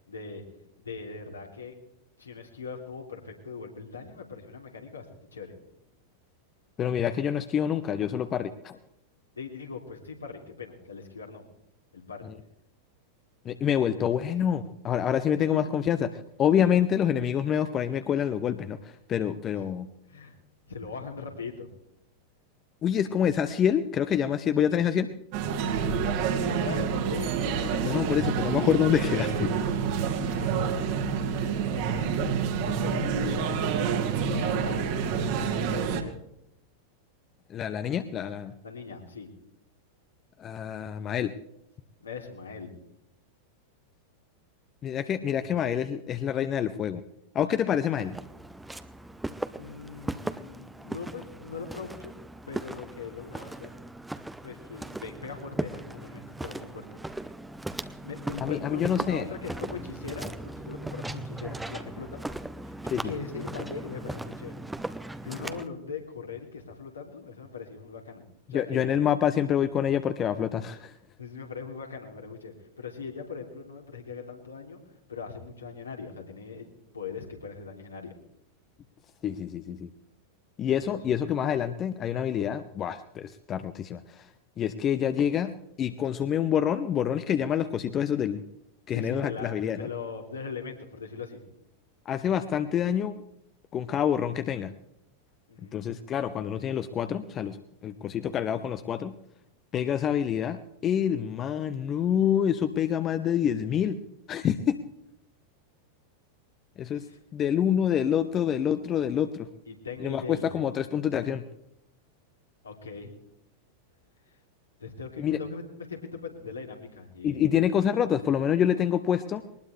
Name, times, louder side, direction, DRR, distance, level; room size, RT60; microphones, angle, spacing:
voice 1, 0.1-0.4 0.8-1.8 2.2-5.0 5.3-5.6 9.3-11.4 11.9-12.3 13.9-14.0 15.4-15.6 19.5-19.7 20.1-20.3 20.7-21.7 25.7-27.8 30.2-32.1 32.5-36.1 38.6-39.3 42.0-42.7 45.4-45.5 49.5-52.1 52.5-53.7 54.4-57.0 58.0-62.2 62.6-62.7 63.0-64.6 65.2-68.9 71.2-74.8 75.1-76.7 76.9-78.1 80.6-81.0 88.9-91.4 95.5-95.8 106.9-107.2 109.6-110.5 112.6-113.1 114.8-117.6, left 5 dB, 75° left, 1 dB, 3.0 m, -40 dB
voice 2, 6.8-8.8 13.5-19.9 22.8-25.1 27.9-29.5 37.5-38.5 40.4-41.3 44.8-47.0 47.3-48.1 58.4-59.3 62.9-63.1 68.5-70.9 79.2-79.9 80.6-84.0 84.6-88.4 88.9-89.9 92.1-93.2 93.7-94.7 95.7-97.6 97.8-99.1 99.7-104.0 104.3-104.8 106.8-107.1 107.3-109.5 110.0-111.4 115.2-115.4 117.2-119.4, left 9 dB, 30° left, 11 dB, 0.8 m, -27 dB
sound 1, 25.3-36.0, right 6 dB, 50° right, 2.1 m, -28 dB
Walk footsteps, 48.0-65.7, right 1 dB, 5° right, 0.8 m, -38 dB
21.5 x 20.0 x 3.3 m, 0.78 s
figure-of-eight pair, 90°, 0 cm